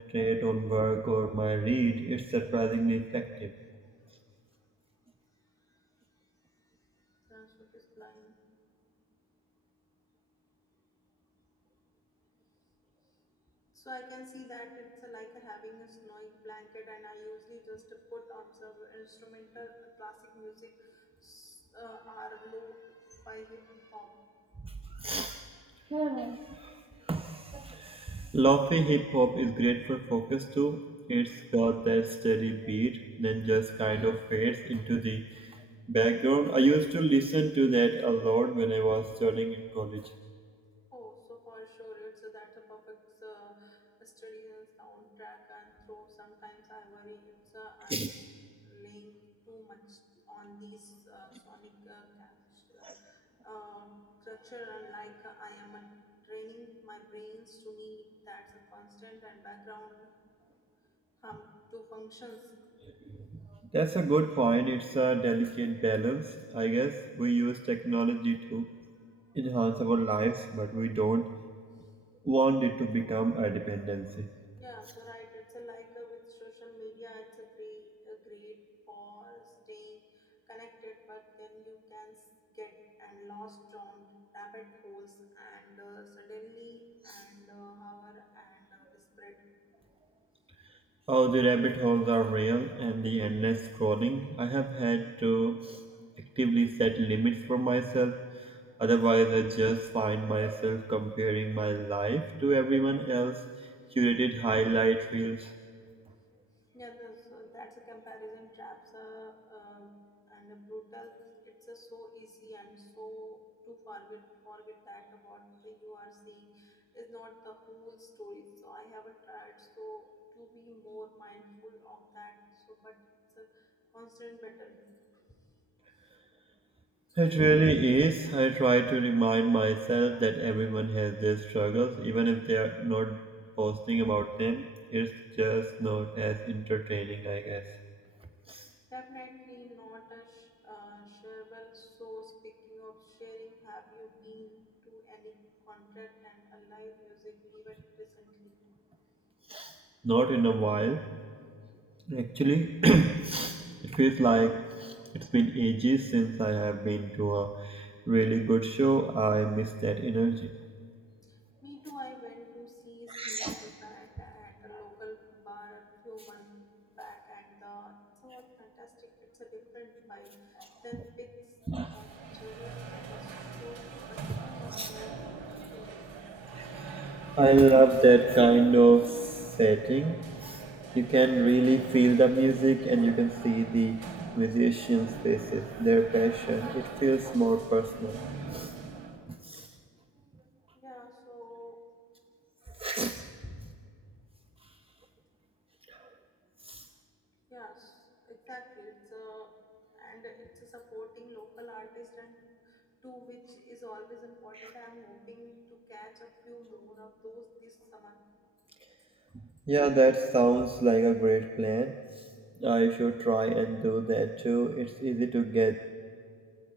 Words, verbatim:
It on work or my read, it's surprisingly effective. Transfer is blind. So I can see that it's a, like a having a snowy blanket, and I usually just put on some instrumental classic music s- uh, or low-fi hip hop. Lofi hip hop is great for focus too. It's got that steady beat, then just kind of fades into the background. I used to listen to that a lot when I was studying in college. Oh, so for sure, it's a, that's a perfect uh, study uh, soundtrack. And through sometimes I worry it's uh, I'm laying too much on these uh, sonic uh, catch, uh, uh, structure, and like uh, I am uh, training my brains to need that's a constant and background hum to functions. That's a good point. It's a delicate balance. I guess we use technology to enhance our lives, but we don't want it to become a dependency. Yeah, so right. It's a like uh, with social media, it's a great, a great for staying connected, but then you can s- get and lost down rabbit holes and uh, suddenly and uh, hour and uh, desperate. Oh, the rabbit holes are real and the endless scrolling. I have had to actively set limits for myself. Otherwise, I just find myself comparing my life to everyone else curated highlight reels. Yeah, that's, uh, that's a comparison traps uh, uh, and a brutal. It's a so easy and so to forget forget that what you are seeing is not the whole story. So I have a tried so to be more mindful of that. So, but it's a constant battle. It really is. I try to remind myself that everyone has their struggles, even if they are not posting about them. It's just not as entertaining, I guess. Definitely not a sh- uh, shareable. So speaking of sharing, have you been to any contract and a live music event recently? Not in a while, actually. It feels like it's been ages since I have been to a really good show. I miss that energy. Me too. I went to see small band at a local bar a few months back, and the it was fantastic. It's a different vibe than big uh, stadiums. It was so much uh, more intimate. I love that kind of setting. You can really feel the music and you can see the musicians' faces, their passion. It feels more personal. Yeah. So yes, exactly. It's a and it's a supporting local artist and too, which is always important. I'm hoping to catch a few more of those this summer. Yeah, that sounds like a great plan. I should try and do that too. It's easy to get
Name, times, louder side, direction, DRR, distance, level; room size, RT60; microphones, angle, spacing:
voice 1, 0.1-3.5 24.6-25.4 25.9-30.8 31.1-35.6 35.9-40.1 47.9-48.1 52.8-53.0 63.7-68.7 69.3-71.3 72.2-74.3 87.1-87.2 91.1-95.8 96.4-105.5 127.2-133.2 133.6-134.7 134.9-137.8 138.5-138.7 149.5-149.8 150.0-151.1 152.1-160.5 163.1-163.5 171.7-172.0 174.7-174.9 176.5-176.9 177.4-180.6 180.9-184.1 184.3-188.2 188.5-188.7 189.4-189.7 192.7-193.2 195.9-196.1 196.6-196.9 209.7-212.3 212.6-215.7, right 3 dB, 15° right, 8 dB, 0.7 m, -27 dB
voice 2, 7.3-8.3 13.8-19.7 20.0-20.7 21.2-23.0 23.3-24.1 40.9-48.1 48.7-49.1 49.5-50.0 50.3-52.3 52.7-53.2 53.4-53.9 54.3-55.9 56.3-60.1 61.2-61.5 61.7-62.4 70.0-70.1 74.6-78.6 78.9-80.0 80.5-82.2 82.6-84.1 84.3-89.4 106.7-109.9 110.3-111.2 111.7-113.4 113.7-120.1 120.3-122.4 122.7-122.9 123.4-123.5 123.9-124.8 138.5-138.6 138.9-144.6 144.8-145.3 145.7-148.6 161.6-166.5 166.9-167.9 168.2-168.9 169.4-171.3 171.9-173.8 174.1-175.1 175.5-176.0 177.4-177.5 190.8-191.8 193.2-193.6 197.5-198.0 198.3-199.5 200.0-202.3 203.0-208.2, equal, 10° left, 2 dB, 3.1 m, -49 dB
sound 1, 171.9-189.2, right 5 dB, 80° right, 3.6 m, -42 dB
29.5 x 18.0 x 8.6 m, 2.3 s
cardioid pair, 120°, 45 cm